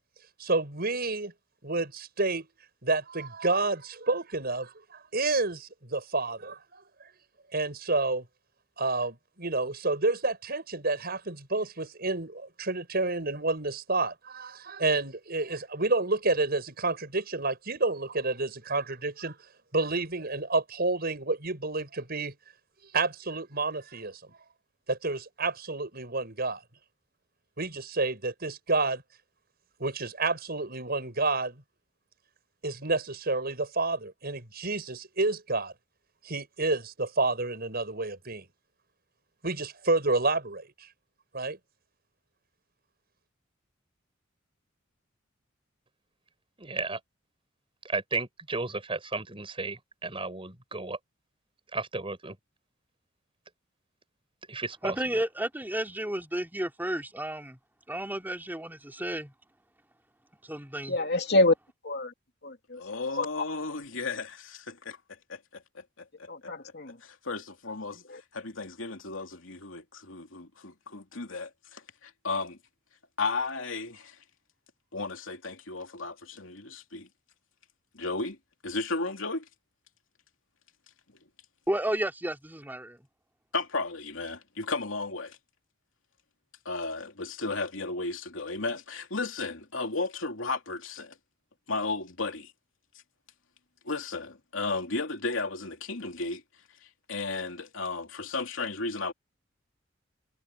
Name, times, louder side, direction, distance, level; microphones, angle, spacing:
voice 1, 0.4-1.3 1.6-2.5 2.8-6.8 7.5-8.2 8.8-19.4 19.7-22.3 22.9-24.2 24.9-26.6 27.6-29.0 29.8-31.6 32.6-35.7 36.2-38.5 39.4-40.9 41.3-41.6, right 3 dB, 50° right, 7.3 m, -29 dB
voice 2, 46.6-47.0 47.8-51.0 51.7-52.4 54.5-54.9, right 3 dB, 30° right, 6.2 m, -34 dB
voice 3, 54.8-57.6 57.9-59.3 60.4-61.1 81.7-83.0, right 1 dB, 10° right, 3.5 m, -32 dB
voice 4, 60.9-61.5 61.8-62.1 62.4-62.8 63.2-63.3 66.3-66.9, left 2 dB, 60° left, 2.8 m, -26 dB
voice 5, 62.7-65.0 65.3-66.5 67.0-72.6 73.2-74.2 74.9-77.1 77.9-78.4 78.6-79.5 83.5-85.4 86.6-91.2 91.7-92.5 93.8-96.4 97.1-99.1, left 3 dB, 80° left, 2.9 m, -34 dB
head